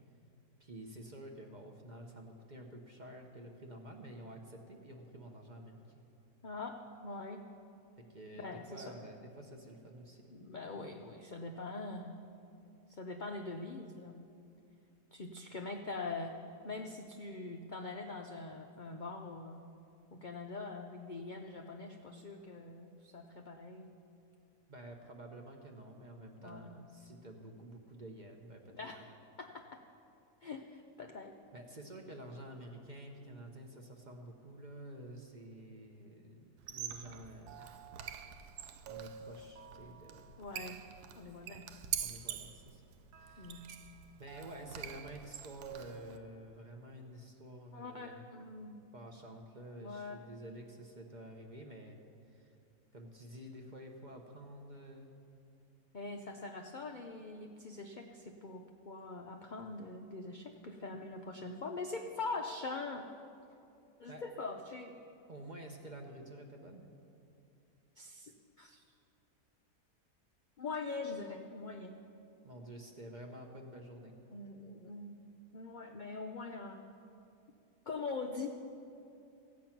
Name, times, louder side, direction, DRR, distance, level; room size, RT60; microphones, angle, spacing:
voice 1, 0.6-6.0 8.1-10.3 24.7-29.2 31.5-37.7 38.8-40.4 42.0-42.8 43.2-43.6 44.2-48.2 48.9-52.0 52.3-52.5 52.9-55.1 64.1-64.2 65.3-66.9 72.4-74.1, right 1 dB, 35° right, 2 dB, 0.8 m, -50 dB
voice 2, 6.4-6.8 7.0-7.4 8.3-8.9 10.3-12.1 13.0-14.2 15.1-16.4 16.6-19.6 20.1-23.9 26.4-26.7 28.7-29.1 29.4-29.8 30.4-31.3 37.6-37.8 40.4-40.8 41.2-41.6 43.4-43.6 47.7-48.8 49.8-50.2 55.9-63.1 64.0-64.9 68.0-68.3 68.6-68.8 70.6-71.9 74.3-75.2 75.5-76.8 77.9-78.5, left 3 dB, 70° left, 3 dB, 0.4 m, -43 dB
Squeak, 36.6-46.2, right 9 dB, 80° right, 1.1 m, -45 dB
15.0 x 8.4 x 5.9 m, 2.6 s
omnidirectional pair, 1.7 m